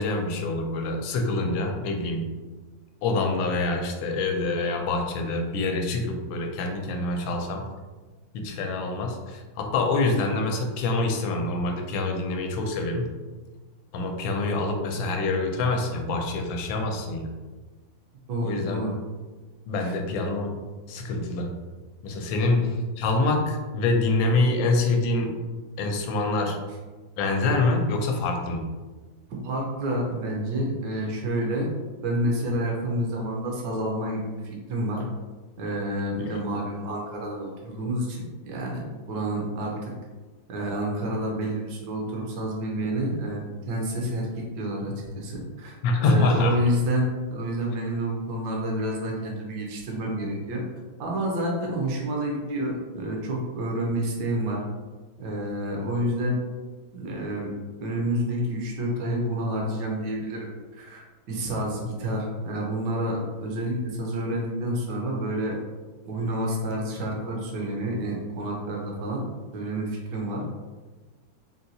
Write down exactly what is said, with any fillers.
bir şey olur böyle sıkılınca, ne bileyim, odamda veya, işte, evde veya bahçede bir yere çıkıp böyle kendi kendime çalsam hiç fena olmaz. Hatta o yüzden de mesela piyano istemem normalde. Piyano dinlemeyi çok severim ama piyanoyu alıp mesela her yere götüremezsin ya, bahçeye taşıyamazsın ya. O Doğru, yüzden doğru. bende piyano sıkıntılı. Mesela senin çalmak ve dinlemeyi en sevdiğin enstrümanlar benzer mi yoksa farklı mı? Farklı bence. Ee, şöyle, ben mesela yakın bir zamanda saz almaya gibi bir fikrim var. Ee, Hı bir de hı. malum Ankara'da oturduğumuz için, yani buranın artık e, Ankara'da belli bir süre oturup saz bilmeyeni e, ten ses erkek diyorlar açıkçası. Ee, o yüzden o yüzden benim de bu konularda biraz daha kendimi geliştirmem gerekiyor. Ama zaten hoşuma da gidiyor. Ee, çok öğrenme isteğim var. Ee, o yüzden e, önümüzdeki üç dört ayı buna harcayacağım diyebilirim. Bir saz, gitar, e, bunlara özellikle sazı öğrendikten sonra böyle oyun havası tarzı şarkılar söylemeyi, e, konaklarda falan söyleme fikrim var.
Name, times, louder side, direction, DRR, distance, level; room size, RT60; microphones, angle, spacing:
voice 1, 0.0-2.3 3.0-7.7 8.3-13.1 13.9-17.3 18.4-18.8 19.7-20.6 20.9-21.5 22.0-25.3 25.8-26.6 27.2-28.6 36.2-36.3 45.8-46.6, left 2 dB, 85° left, 3 dB, 1.3 m, -26 dB
voice 2, 18.3-19.0 19.8-19.9 22.4-22.6 29.4-31.7 32.0-34.4 34.7-35.0 35.6-39.9 40.5-43.4 43.7-50.6 51.0-54.6 55.2-56.4 56.9-57.5 57.8-60.5 60.7-65.6 66.0-69.3 69.5-70.4, right 1 dB, 70° right, -1 dB, 1.3 m, -29 dB
3.9 x 2.3 x 2.7 m, 1.3 s
omnidirectional pair, 2.1 m